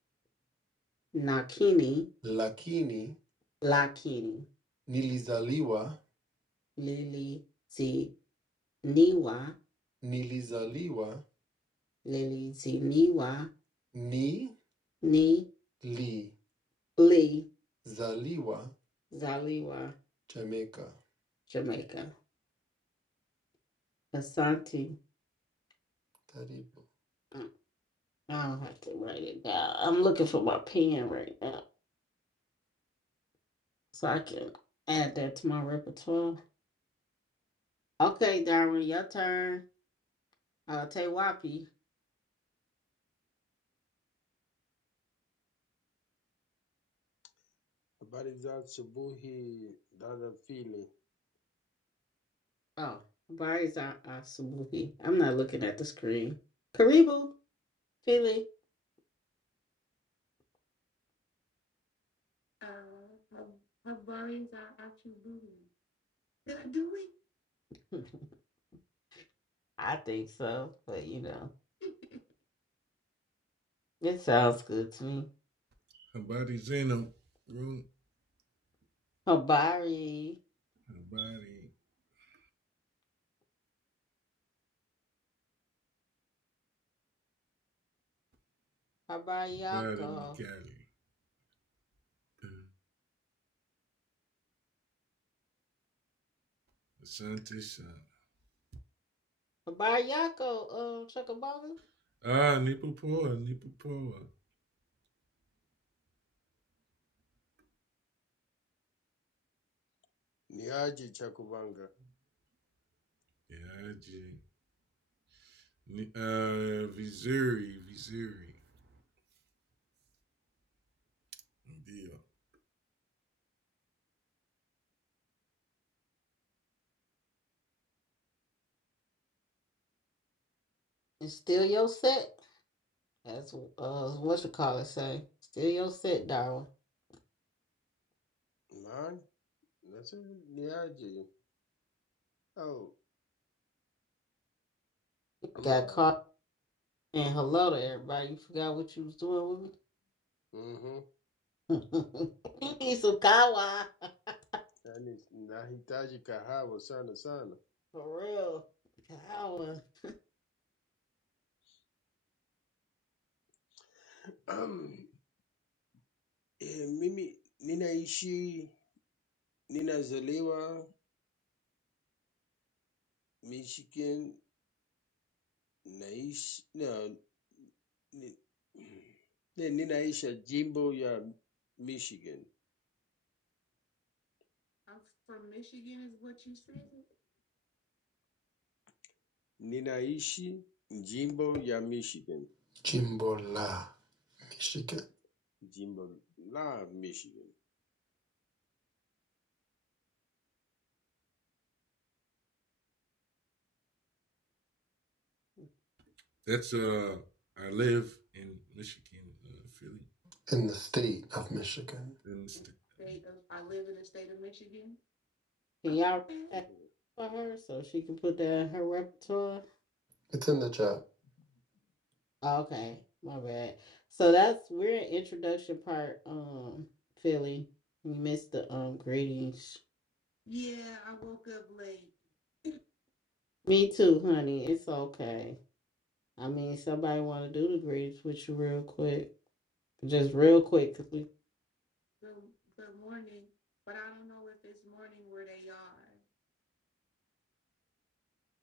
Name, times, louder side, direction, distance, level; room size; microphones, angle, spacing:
voice 1, 1.1-2.1 3.6-4.4 6.8-7.4 7.7-8.1 8.8-9.5 12.0-13.5 15.0-15.4 17.0-17.4 19.1-19.9 21.5-22.1 24.1-25.0 27.3-27.5 28.3-31.6 34.0-34.5 34.9-36.4 38.0-39.6 40.7-41.6 52.8-53.0 53.3-56.3 56.7-57.3 58.1-58.4 67.9-68.1 69.1-69.2 69.8-71.5 74.0-75.3 79.3-80.4 89.1-90.4 99.7-101.7 131.2-132.3 133.2-135.2 135.6-136.6 145.6-146.1 147.1-149.7 151.7-152.3 152.6-153.9 157.9-158.6 159.1-160.1 205.6-205.7 215.8-216.2 216.5-216.6 217.2-219.6 222.4-226.8 227.2-227.6 228.0-229.8 233.7-235.6 236.4-239.2 240.0-241.2, left 2 dB, 20° left, 0.5 m, -30 dB
voice 2, 2.2-3.2 4.9-6.0 10.0-11.2 13.9-14.5 15.8-16.3 17.9-18.7 20.3-20.9 26.3-26.6 192.8-193.9 194.4-195.0 210.5-212.1 220.3-221.0, right 1 dB, 25° right, 0.7 m, -34 dB
voice 3, 48.0-50.9 110.5-111.9 138.7-139.2 139.8-141.3 142.6-142.9 145.5-146.0 150.5-151.0 154.8-157.6 163.8-165.1 166.6-167.3 167.6-168.7 169.7-170.9 173.4-174.4 175.9-177.2 177.6-177.7 178.1-178.4 178.7-179.2 179.6-181.3 181.8-182.5 186.7-186.9 189.6-190.6 190.9-192.5 194.4-194.5 195.6-197.5 216.7-216.9, left 6 dB, 75° left, 0.4 m, -38 dB
voice 4, 62.6-63.6 63.8-65.7 66.5-67.1 71.8-72.2 184.9-185.0 185.3-187.0 212.5-212.7 213.0-215.0 215.9-216.0 216.3-216.5 230.5-232.1 232.6-232.8 242.2-243.5 243.9-246.2, left 2 dB, 60° left, 0.8 m, -45 dB
voice 5, 76.1-77.1 77.5-77.8 80.9-81.7 89.7-90.7 92.4-92.6 97.0-98.0 102.2-104.3 113.5-114.4 115.9-118.5 121.7-122.2 206.5-207.2 207.6-210.0 212.2-212.6, right 3 dB, 55° right, 0.5 m, -35 dB
6.7 x 2.8 x 2.3 m
head